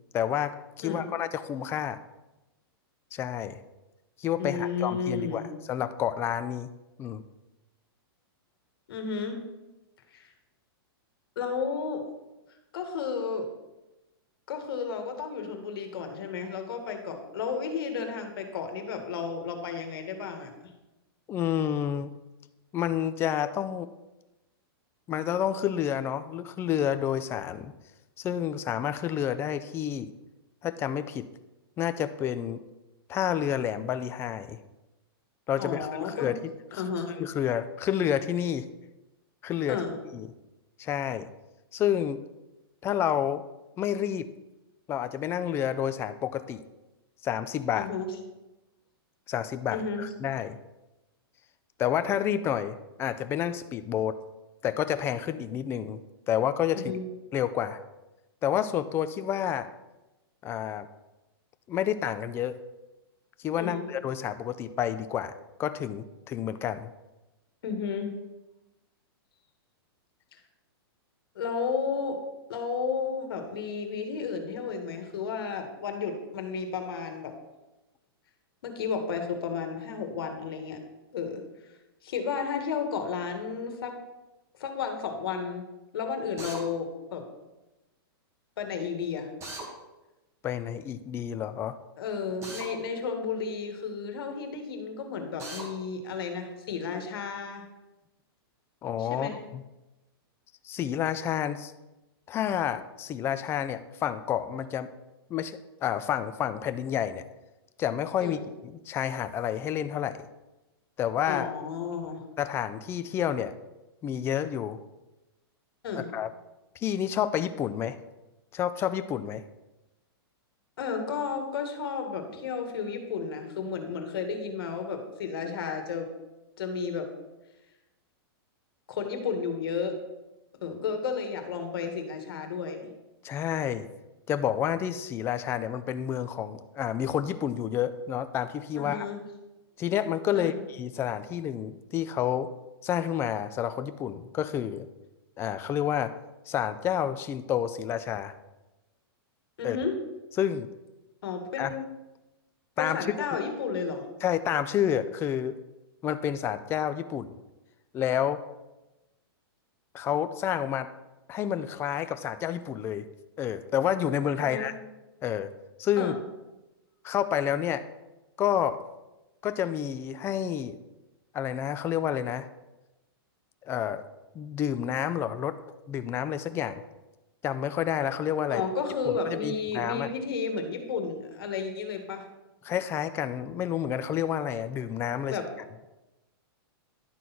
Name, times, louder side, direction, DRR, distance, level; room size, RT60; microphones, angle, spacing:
voice 1, 0.1-2.0 3.1-3.6 4.2-5.4 5.7-6.7 7.0-7.2 21.3-22.1 22.7-23.9 25.1-27.7 28.2-30.1 30.6-31.3 31.8-32.6 33.1-34.6 35.5-36.8 37.2-38.7 39.4-39.8 40.1-40.3 40.8-41.3 41.7-42.2 42.8-43.4 43.8-44.3 44.9-46.6 47.2-47.9 49.3-50.6 51.8-54.2 54.6-56.0 56.3-56.9 57.3-57.8 58.4-59.7 60.4-60.9 61.7-62.6 63.4-65.3 65.6-66.9 90.4-91.8 98.8-99.6 100.6-101.7 102.3-104.9 105.3-107.2 107.8-110.2 111.0-111.5 112.4-113.5 114.0-114.8 116.0-116.3 116.8-118.0 118.5-119.4 133.2-133.9 134.3-139.1 139.8-142.5 142.8-144.9 145.4-146.2 146.5-148.3 149.6-149.8 150.4-150.7 151.6-151.8 152.8-153.0 154.2-155.6 156.0-157.3 157.9-158.4 159.9-160.9 161.3-163.1 163.4-164.7 165.2-165.5 165.8-166.1 167.0-167.8 168.4-168.8 169.4-170.8 171.3-172.5 173.7-174.0 174.3-175.6 175.9-176.8 177.4-178.6 179.1-180.1 182.6-185.4, left 10 dB, 20° left, 11 dB, 0.4 m, -29 dB
voice 2, 4.4-5.5 8.9-9.4 10.1-10.3 11.4-12.1 12.7-13.5 14.5-20.5 35.6-36.3 36.7-37.1 39.7-40.0 47.7-48.1 49.7-50.0 56.7-57.1 63.6-63.9 67.6-68.1 70.3-70.4 71.4-72.2 72.5-77.3 78.6-80.8 81.1-81.4 82.0-84.0 84.6-85.7 85.9-87.3 88.6-89.3 92.0-97.6 99.0-99.4 108.2-108.4 111.3-112.2 115.8-116.1 120.8-126.1 126.6-127.1 128.9-130.0 130.6-132.9 138.8-139.2 140.3-140.6 149.6-150.0 151.2-151.9 152.8-154.1 164.4-164.7 166.0-166.2 178.5-182.3 185.3-185.5, left 6 dB, 70° left, 5 dB, 1.7 m, -32 dB
Drill, 86.4-86.6 89.4-89.7 92.4-92.7 95.4-95.7, right 2 dB, 20° right, 1.7 m, -38 dB
11.0 x 3.9 x 5.8 m, 1.0 s
hypercardioid pair, 150°, 13 cm